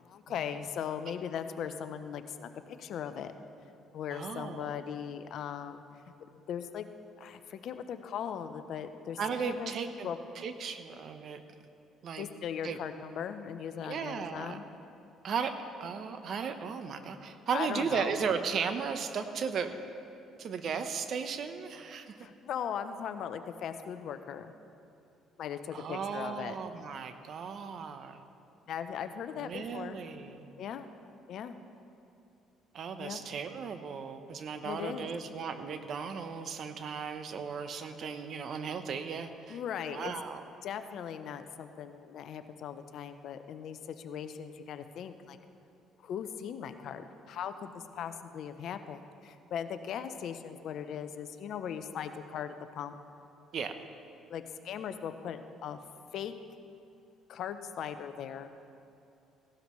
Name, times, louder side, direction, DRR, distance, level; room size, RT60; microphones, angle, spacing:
voice 1, 0.0-3.3 3.9-5.8 6.5-6.9 7.2-9.7 10.0-10.2 12.2-14.7 17.5-18.1 22.2-24.5 25.4-26.6 28.7-30.0 30.6-30.9 31.3-31.6 33.0-33.2 34.6-35.1 39.5-40.1 40.6-45.4 46.0-52.9 54.3-55.8 56.1-56.3 57.3-58.6, left 8 dB, 65° left, 9 dB, 0.7 m, -39 dB
voice 2, 4.1-4.8 9.2-10.1 10.4-11.4 12.0-12.2 12.6-12.8 13.8-14.6 15.2-19.8 20.4-22.2 25.7-28.2 29.4-30.5 32.7-39.6 39.9-40.4 53.5-53.7, right 6 dB, 55° right, 9 dB, 0.8 m, -36 dB
16.5 x 12.5 x 3.1 m, 2.7 s
cardioid pair, 90°, 0 cm